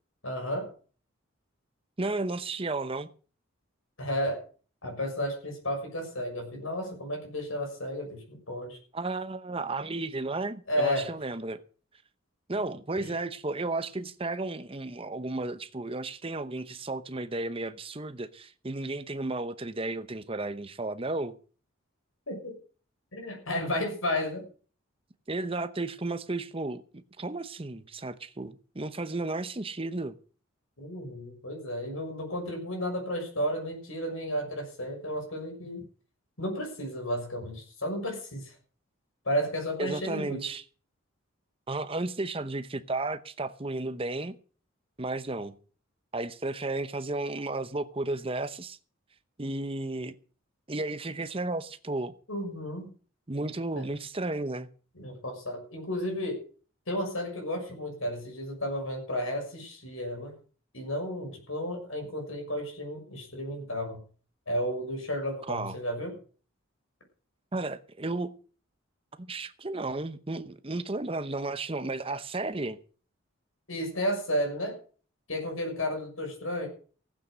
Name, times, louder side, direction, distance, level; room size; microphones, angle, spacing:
voice 1, 0.2-0.7 4.0-4.4 4.8-8.8 10.7-11.1 13.0-13.1 22.3-22.5 23.1-24.5 30.8-35.9 36.4-38.5 39.2-40.4 52.3-52.9 53.7-53.9 54.9-56.4 56.9-60.3 60.7-64.0 64.5-66.1 73.7-74.8 75.3-76.7, equal, 80° left, 6.4 m, -32 dB
voice 2, 2.0-3.1 8.9-11.6 12.5-21.4 25.3-30.2 39.8-40.6 41.7-44.4 45.0-45.6 46.1-48.8 49.4-50.1 50.7-52.1 53.3-54.7 65.5-65.8 67.5-68.3 69.2-72.8, right 2 dB, 25° right, 0.8 m, -33 dB
15.5 x 8.7 x 6.3 m
head